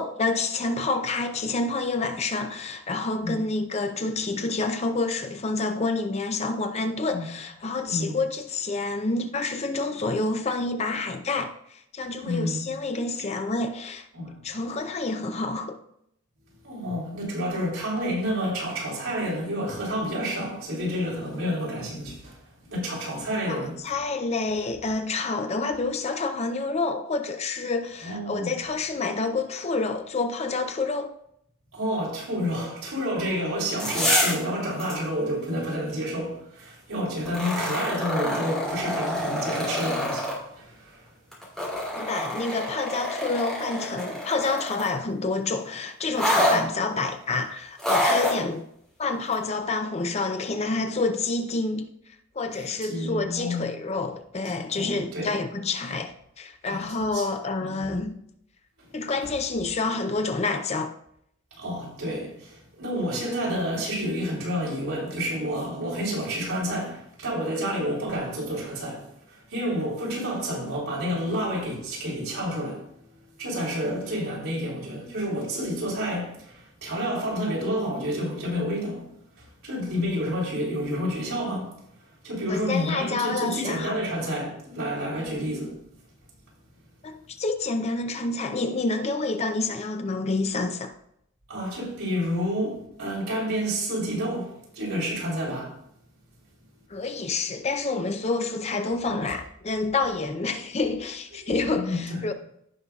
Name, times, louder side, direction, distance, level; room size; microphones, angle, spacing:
voice 1, 0.0-14.1 14.4-15.8 23.5-31.1 41.9-48.6 49.0-51.9 52.4-58.1 58.9-60.9 82.5-83.9 87.0-90.9 96.9-102.3, left 3 dB, 30° left, 0.5 m, -28 dB
voice 2, 7.9-8.2 12.2-12.6 14.1-14.3 16.6-22.4 22.7-23.8 28.0-28.5 31.7-40.3 40.5-41.1 46.5-46.7 52.5-53.7 54.7-55.3 56.7-56.9 57.1-57.3 57.6-57.9 58.8-58.9 61.5-72.8 73.4-79.1 79.4-81.7 82.2-85.8 91.5-95.7 101.3-102.2, equal, 70° right, 3.6 m, -29 dB
sound 1, 33.6-34.4 34.8-34.9 37.3-40.4 41.3-45.0 46.1-46.6 47.8-48.4 49.3-49.4, equal, ahead, 2.7 m, -26 dB
16.0 x 5.5 x 2.4 m
head